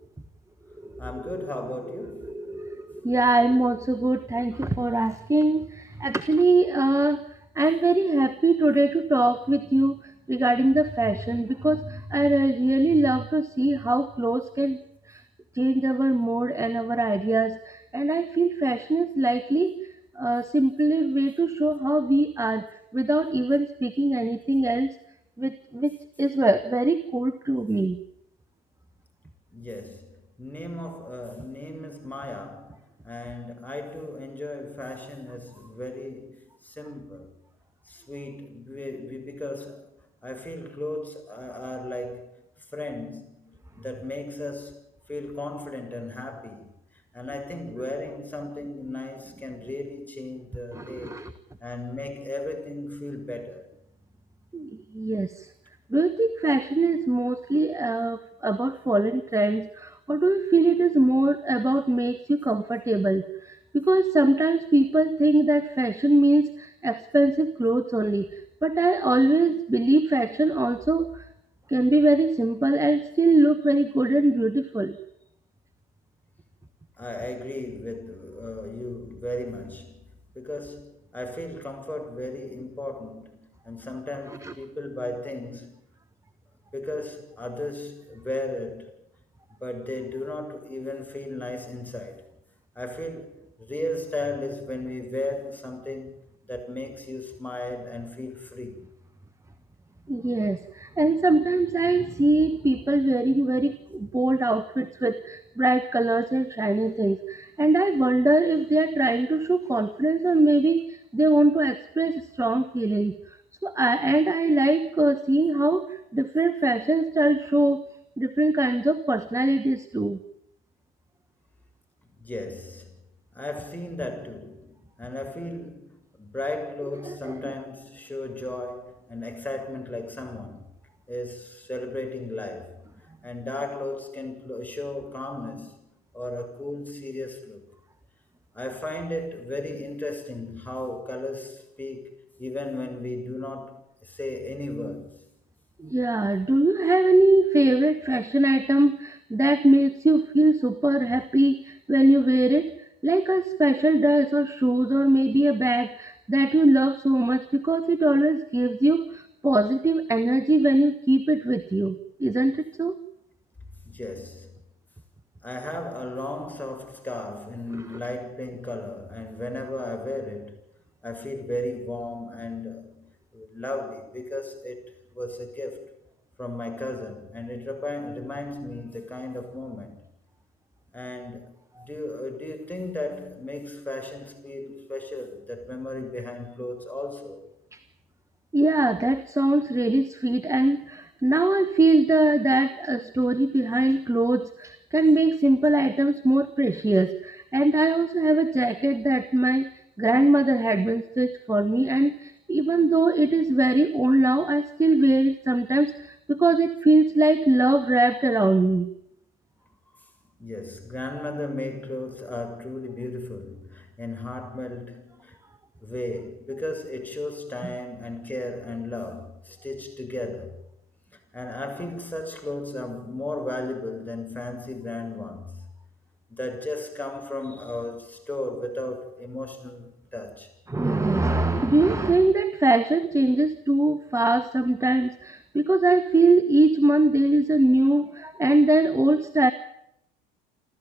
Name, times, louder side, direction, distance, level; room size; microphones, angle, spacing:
voice 1, 1.0-2.5 29.5-37.3 37.9-39.9 40.2-42.4 42.7-44.8 45.1-46.7 47.1-51.2 51.6-53.7 77.0-80.1 80.4-85.8 86.7-89.0 89.6-92.2 92.8-96.2 96.4-98.9 122.2-123.0 123.4-130.7 131.1-132.8 133.2-135.7 136.1-137.6 138.5-145.1 163.8-164.6 165.4-170.5 171.0-175.8 176.4-180.0 180.9-187.4 210.4-215.4 215.8-220.6 221.3-225.7 226.3-230.5, left 2 dB, 5° left, 7.1 m, -35 dB
voice 2, 2.3-7.2 7.5-9.9 10.3-14.8 15.1-15.2 15.5-19.7 20.2-22.7 22.9-25.0 25.4-28.0 50.7-51.3 54.5-55.5 55.9-71.2 71.7-75.0 84.4-84.5 100.1-113.1 113.6-117.8 118.2-120.2 127.0-127.5 145.8-152.7 153.0-162.9 187.7-187.8 188.5-199.7 200.0-208.9 230.7-239.5, right 2 dB, 10° right, 1.3 m, -22 dB
29.5 x 13.5 x 9.4 m
hypercardioid pair, 70°, 29 cm